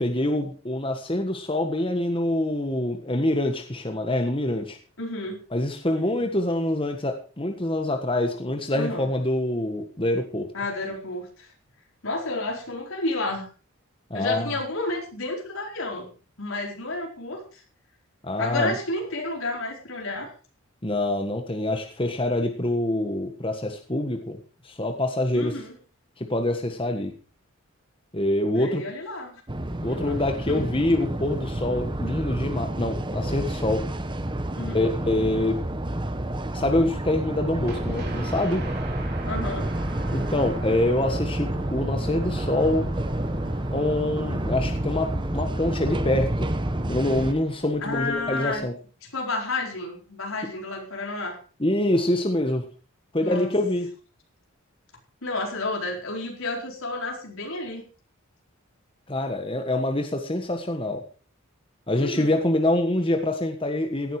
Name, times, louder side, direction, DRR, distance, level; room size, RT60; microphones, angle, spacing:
voice 1, 0.0-4.8 5.5-10.5 14.1-14.5 18.2-18.8 20.8-24.4 24.6-25.5 26.2-27.1 28.1-28.8 29.8-33.8 34.7-35.6 36.5-38.6 40.1-42.9 43.7-46.5 46.9-48.7 51.6-52.7 53.1-53.9 59.1-61.0 61.9-64.2, left 1 dB, 25° left, 5 dB, 1.5 m, -25 dB
voice 2, 5.0-5.4 8.7-9.1 10.5-11.5 12.0-13.5 14.1-16.1 16.4-17.6 18.4-20.3 25.3-25.7 28.5-29.4 29.9-30.2 30.5-30.7 34.6-34.8 39.3-39.7 47.8-48.7 49.1-51.4 53.2-53.5 55.2-57.8 61.9-62.4, left 2 dB, 70° left, 1 dB, 4.6 m, -31 dB
sound 1, 29.5-47.3, right 1 dB, 20° right, 1.1 m, -29 dB
sound 2, 37.7-48.6, right 2 dB, 50° right, 3.9 m, -43 dB
17.0 x 10.5 x 4.9 m, 0.38 s
head